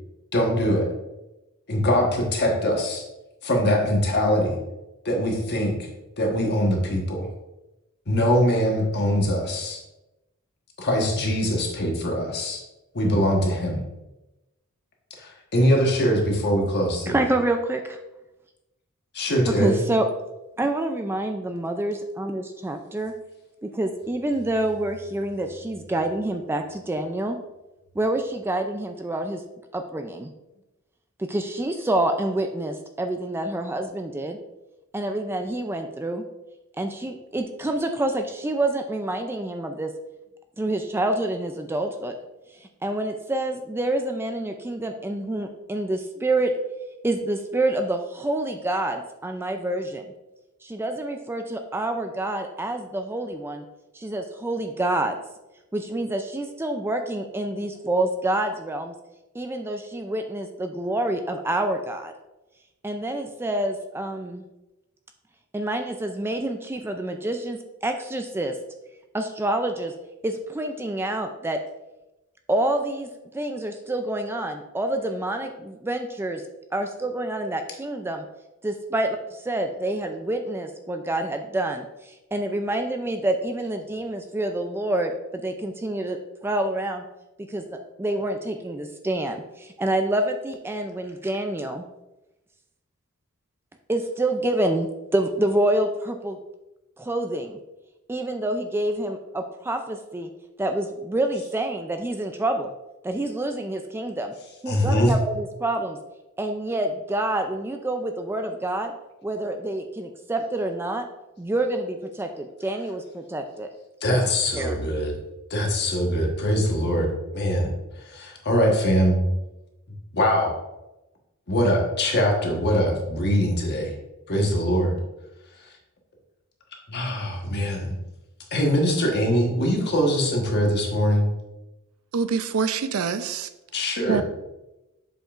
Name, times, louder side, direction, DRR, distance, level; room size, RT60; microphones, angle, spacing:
voice 1, 0.3-0.9 1.7-3.0 3.4-4.6 5.0-5.8 6.2-7.3 8.1-9.8 10.8-12.6 12.9-13.8 15.2-17.3 19.1-19.8 104.7-105.1 114.0-115.1 115.5-117.7 118.0-119.2 120.1-120.6 121.5-123.9 124.3-125.0 126.9-128.0 128.5-131.3 133.7-134.2, equal, 50° left, 1 dB, 1.3 m, -22 dB
voice 2, 17.1-18.0 19.6-20.1 20.6-23.1 23.6-27.4 28.0-29.4 29.7-30.3 31.2-34.4 34.9-36.2 36.8-39.9 40.6-42.1 42.8-46.5 47.0-50.1 50.6-53.6 53.9-55.2 55.7-58.9 59.3-62.1 62.8-64.4 65.5-68.6 69.1-69.9 70.2-71.6 72.5-73.1 73.3-76.4 76.7-78.3 78.6-87.0 87.5-87.6 88.0-91.8 93.9-96.4 97.0-97.6 98.1-100.3 100.6-102.7 103.0-104.3 104.6-106.0 106.4-108.9 109.2-111.1 111.4-113.7 114.1-114.2 114.5-114.8, right 1 dB, 10° right, 5 dB, 0.3 m, -27 dB
voice 3, 132.1-133.5 134.1-134.2, right 5 dB, 75° right, 11 dB, 0.4 m, -25 dB
7.3 x 5.3 x 2.5 m, 0.98 s
head